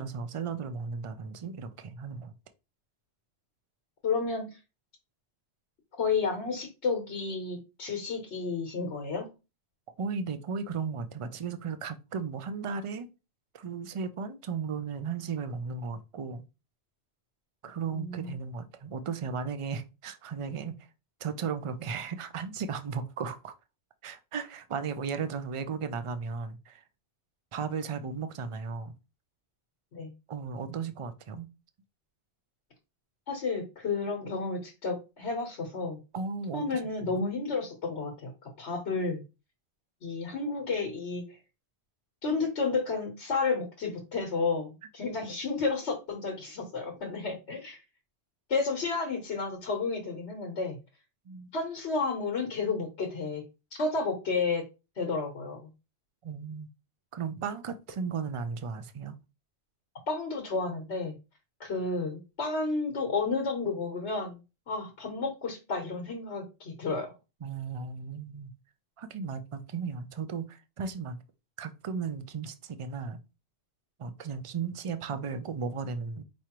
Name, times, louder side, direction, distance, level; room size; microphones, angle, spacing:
voice 1, 0.0-2.3 10.0-13.1 13.5-16.4 17.6-20.8 21.2-23.5 24.0-26.8 27.5-28.9 30.3-31.5 36.1-37.2 51.3-51.5 56.2-56.7 57.1-59.2 67.4-68.5 69.0-71.2 71.6-73.2 74.0-76.2, right 5 dB, 55° right, 0.3 m, -35 dB
voice 2, 4.0-4.6 6.0-9.3 17.9-18.3 29.9-30.1 33.3-36.0 36.5-39.2 40.0-41.4 42.2-47.8 48.5-50.8 51.5-53.4 53.7-54.6 54.9-55.7 60.1-61.1 61.6-64.4 64.7-67.1, left 4 dB, 80° left, 1.3 m, -31 dB
4.8 x 3.0 x 2.9 m
omnidirectional pair, 1.1 m